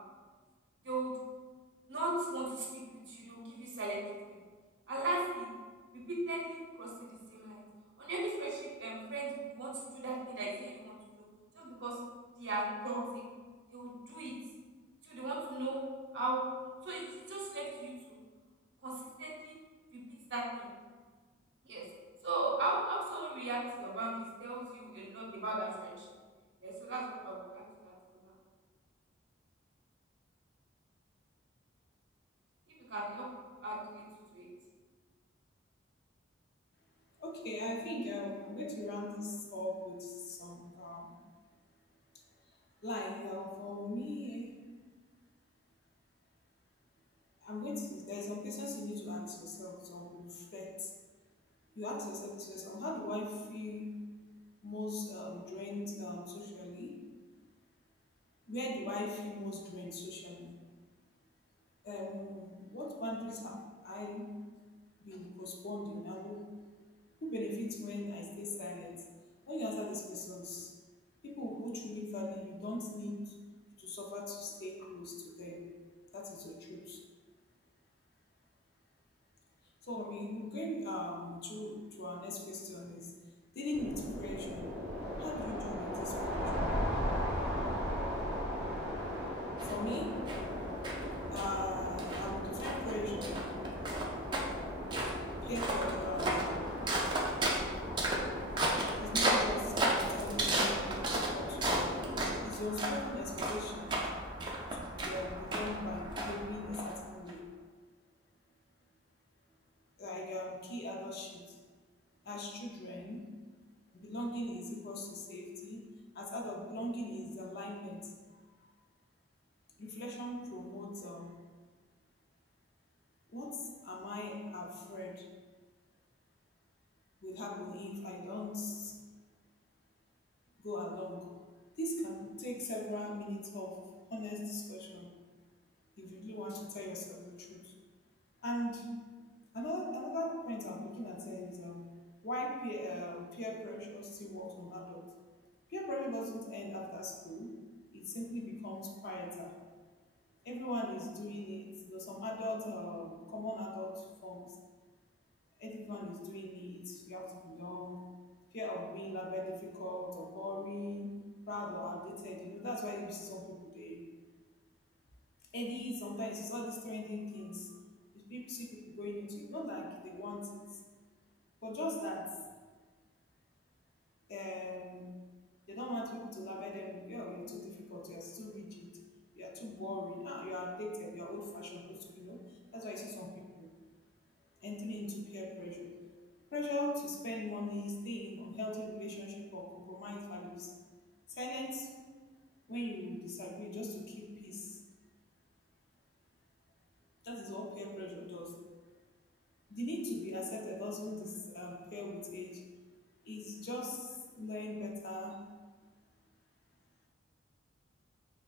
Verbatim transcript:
They would not want to speak with you, they will give you silent treatment. And lastly, repeatedly crossing the same lines. On any friendship, um, friends want to do that thing that you say you want to do just because they are toxic. They will do it. So they want to know how. So it's just left to you to consistently repeat that thing. Yes. So how, how someone reacts to your boundaries tells you a lot about that friendship. Yes. So that's what I would like to add for now. If you can help add a little to it. Okay, I think um, I'm going to round this up with some um, like uh, for me, I'm going to. There's some questions you need to ask yourself to reflect. You ask yourself to yourself, how do I feel most um, drained um, socially? Where do I feel most drained socially? Um, what boundaries have I been postponed in? And who benefits when I stay silent? When you answer these questions, people who truly value you don't need to suffer to stay close to them. That is the truth. So I mean, we're going um, to, to our next question is dealing with pressure. How do you deal with this pressure? For me, uh, I would define pressure, peer pressure, is not just it's also an expectation to be done by behaving a certain way, like um, key adult shit. As children, belonging is equals to safety. As adult, belonging is alignment. Reflection promotes um, what am I afraid will happen if I don't go along. This can take several minutes of honest discussion if you really want to tell yourself the truth. And another another point I'm looking at here is um, why peer, uh, peer pressure still works on adults. Peer pressure doesn't end after school; it simply becomes quieter. Everyone is doing it. There's some adult, uh, common adult forms. Everyone is doing it. You have to belong. Fear of being labeled difficult or boring, proud or outdated. You know, that's why you see some people they Eddie, sometimes it's all these trending things. If people see people going into it, not like they want it, but just that um, they don't want people to label them, "Yeah, you're too difficult, you're too rigid, you're too boring, now you're outdated, you're old fashioned," you know. That's why I see some people entering into peer pressure. Pressure to spend money, stay in unhealthy relationship or compromise values. Silence when you disagree just to keep peace. That is what peer pressure does. The need to be accepted doesn't dis- um, pair with age. It's just learn better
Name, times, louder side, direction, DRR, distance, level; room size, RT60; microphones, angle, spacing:
voice 1, 1.9-4.4 4.9-5.5 5.9-7.7 8.0-11.3 11.5-12.0 12.4-13.2 13.7-14.3 15.0-15.8 16.1-16.4 16.8-18.2 18.8-19.6 19.9-20.7 21.6-21.9 22.2-26.1 26.6-28.3 32.7-33.3 33.6-34.0 34.3-34.5, right 2 dB, 65° right, -2 dB, 0.8 m, -38 dB
voice 2, 37.2-41.2 42.8-44.7 47.4-50.9 51.8-54.0 54.6-57.0 58.5-60.7 61.8-64.4 65.0-66.5 67.2-69.0 69.5-70.8 71.2-73.4 73.7-75.7 76.1-77.0 79.8-84.8 85.2-86.8 89.6-90.3 91.3-93.5 95.4-96.9 99.0-101.0 101.3-102.0 102.4-104.0 104.7-107.5 110.0-111.6 112.2-113.3 113.9-118.7 119.8-121.5 123.3-125.3 127.2-129.0 130.6-131.4 131.8-133.8 134.1-135.2 136.0-137.7 138.4-139.0 139.5-145.1 145.7-147.6 147.9-149.6 150.4-154.6 155.6-158.1 158.5-161.2 161.5-164.1 165.5-167.8 168.1-170.8 171.6-172.4 174.3-175.1 175.7-179.0 179.4-183.7 184.6-185.9 186.5-190.7 191.3-191.9 192.7-194.8 197.2-198.6 199.7-202.6 203.2-205.5, left 1 dB, 55° left, 1 dB, 0.5 m, -41 dB
sound 1, 83.7-102.5, equal, 10° right, 1.0 m, -38 dB
sound 2, 89.6-107.3, right 1 dB, 25° right, 0.4 m, -35 dB
6.0 x 2.2 x 2.3 m, 1.4 s
head